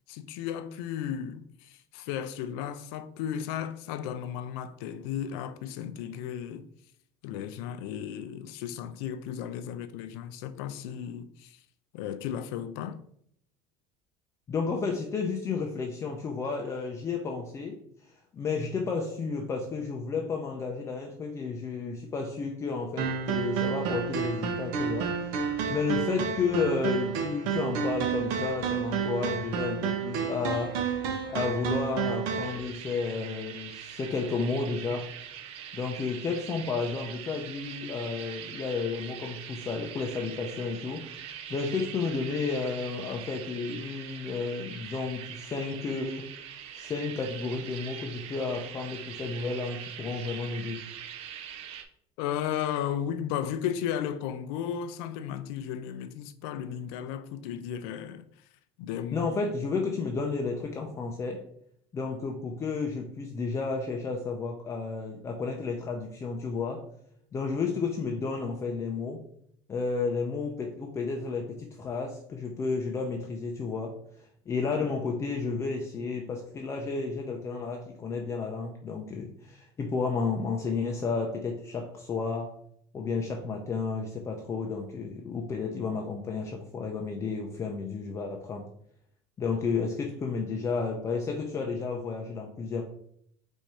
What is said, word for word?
Si tu as pu faire cela, ça peut, ça, ça doit normalement t'aider à plus intégrer les gens et se sentir plus à l'aise avec les gens. Je ne sais pas si euh, tu l'as fait ou pas. Donc, en fait, c'était juste une réflexion, tu vois. Euh, j'y ai pensé, mais je n'étais pas sûr parce que je ne voulais pas m'engager dans un truc et je ne suis pas sûr que, en fait, euh, ça va apporter des résultats, tu vois. Mais le fait que euh, tu, tu en parles comme ça, ça m'encourage déjà un peu plus à, à vouloir apprendre ces, ces quelques mots déjà. Donc, euh, quels sont par exemple, tu as dit, euh, il y a les mots comme pour, ça, pour les salutations et tout. Donc, est-ce que tu peux me donner euh, en fait une, euh, donc cinq, euh, cinq catégories de mots que je peux apprendre pour cette nouvelle langue qui pourront vraiment m'aider? Euh, oui, bah, vu que tu es au Congo, sans te mentir, je ne maîtrise pas le Lingala pour te dire euh, des Non, en mots. fait, je veux que tu me donnes les trucs en français. Donc, euh, pour que je puisse déjà chercher à savoir, à, à connaître les traductions, tu vois. Donc, je veux juste que tu me donnes en fait les mots, euh, les mots ou peut- ou peut-être les petites phrases que je peux, je dois maîtriser, tu vois. Et là, de mon côté, je vais essayer, parce que là, j'ai j'ai quelqu'un là qui connaît bien la langue, donc euh, il pourra m'en- m'enseigner ça peut-être chaque soir ou bien chaque matin, je sais pas trop. Donc, euh, ou peut-être il va m'accompagner à chaque fois, il va m'aider au fur et à mesure, je vais apprendre. Donc, euh, est-ce que tu peux me déjà, bah, je sais que tu as déjà voyagé dans plusieurs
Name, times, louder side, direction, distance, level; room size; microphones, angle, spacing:
voice 1, 0.1-6.7 7.2-11.6 11.9-13.0 52.2-58.3 58.8-59.3, left 9 dB, 80° left, 0.5 m, -34 dB
voice 2, 14.5-17.8 18.3-25.3 25.7-30.8 31.3-35.1 35.7-46.3 46.8-50.8 59.1-61.4 61.9-66.8 67.3-69.2 69.7-73.9 74.5-82.5 82.9-88.6 89.4-92.8, left 4 dB, 20° left, 0.5 m, -32 dB
sound 1, 23.0-32.6, right 7 dB, 75° right, 0.8 m, -30 dB
sound 2, 32.4-51.8, right 9 dB, 50° right, 0.5 m, -43 dB
4.2 x 2.7 x 4.7 m
cardioid pair, 150°, 13 cm